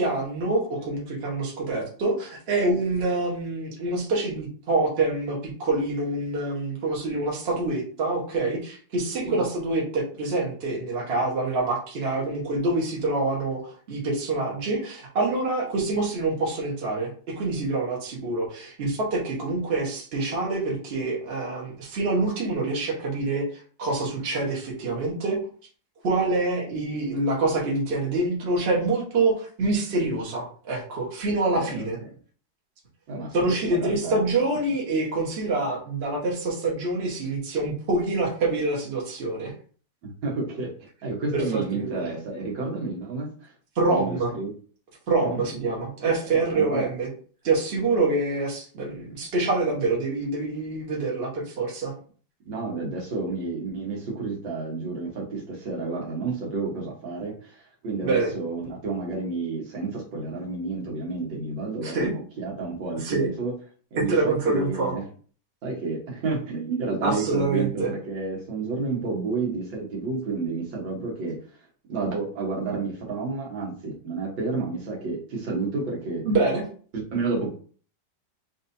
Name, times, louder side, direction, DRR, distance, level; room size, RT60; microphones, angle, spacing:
voice 1, 0.0-23.4 23.8-25.4 26.0-32.0 33.3-39.5 41.3-42.1 43.7-44.3 45.1-47.1 47.4-51.9 58.0-58.3 61.8-62.1 63.0-63.3 64.1-64.9 67.0-67.9 76.3-76.6, right 2 dB, 40° right, -2 dB, 1.2 m, -26 dB
voice 2, 31.5-32.2 33.1-33.4 33.6-34.2 40.0-40.8 41.0-43.5 43.8-44.5 45.2-45.5 46.0-46.9 52.5-63.5 63.9-65.0 65.6-71.4 71.9-76.3 76.9-77.5, right 3 dB, 85° right, -2 dB, 2.0 m, -30 dB
5.5 x 2.7 x 2.6 m, 0.43 s
omnidirectional pair, 2.0 m